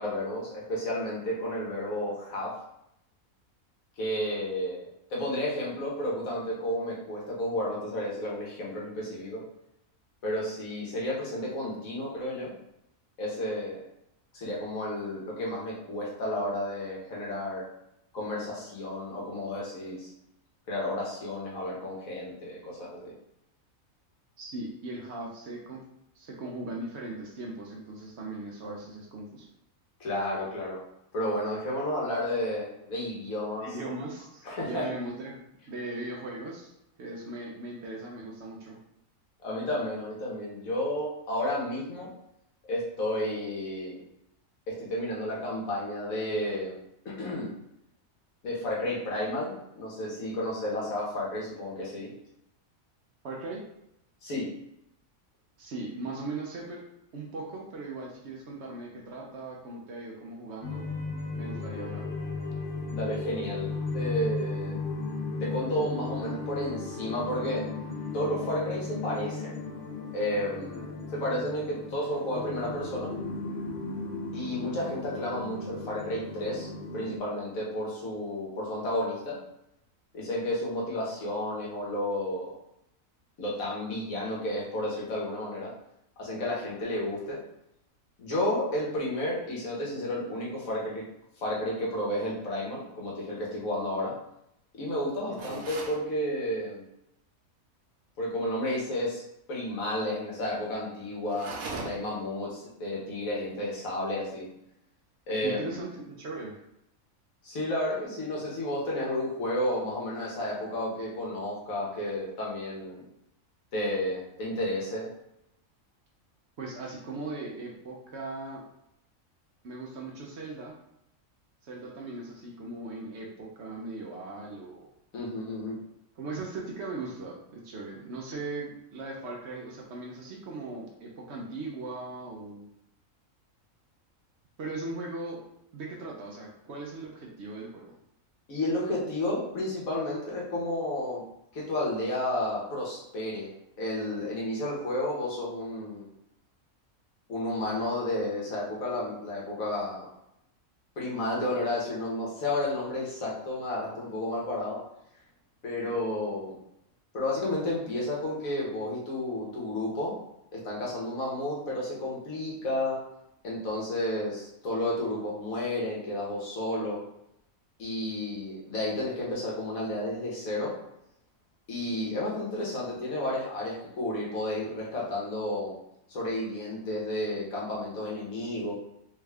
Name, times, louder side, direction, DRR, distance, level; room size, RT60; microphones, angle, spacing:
voice 1, 0.0-2.5 4.0-9.4 10.2-12.5 13.2-13.8 14.3-17.6 18.1-20.1 20.7-23.1 30.0-30.8 31.1-33.7 34.4-34.9 39.4-42.1 42.6-44.0 44.7-46.8 47.0-47.5 48.4-52.1 54.2-54.5 62.9-64.8 65.4-67.6 68.1-69.5 70.1-73.1 74.3-79.4 80.1-82.5 83.4-85.7 86.2-87.4 88.2-91.0 91.4-94.1 94.8-96.8 98.2-99.2 99.5-104.5 105.3-105.7 107.4-113.0 113.7-115.1 125.1-125.8 138.5-141.2 141.5-143.5 143.8-146.1 147.3-150.1 151.0-154.8 155.6-156.6 157.1-160.1 160.5-163.0 163.4-167.0 167.8-170.7 171.7-175.7 176.1-178.7, left 1 dB, 75° left, -5 dB, 1.4 m, -32 dB
voice 2, 24.4-25.8 26.2-29.5 33.6-35.4 35.7-36.7 37.0-38.8 53.2-53.6 55.6-56.8 57.1-60.8 61.3-62.1 95.5-95.6 105.4-106.6 116.6-118.6 119.6-120.7 121.6-124.9 126.2-132.7 134.6-135.4 135.7-137.9, right 2 dB, 60° right, -1 dB, 0.9 m, -39 dB
sound 1, 60.6-77.2, left 3 dB, 55° left, 0.7 m, -36 dB
sound 2, 95.4-96.0 101.3-102.2, right 3 dB, 80° right, 1.1 m, -38 dB
3.5 x 2.4 x 3.3 m, 0.80 s
omnidirectional pair, 1.5 m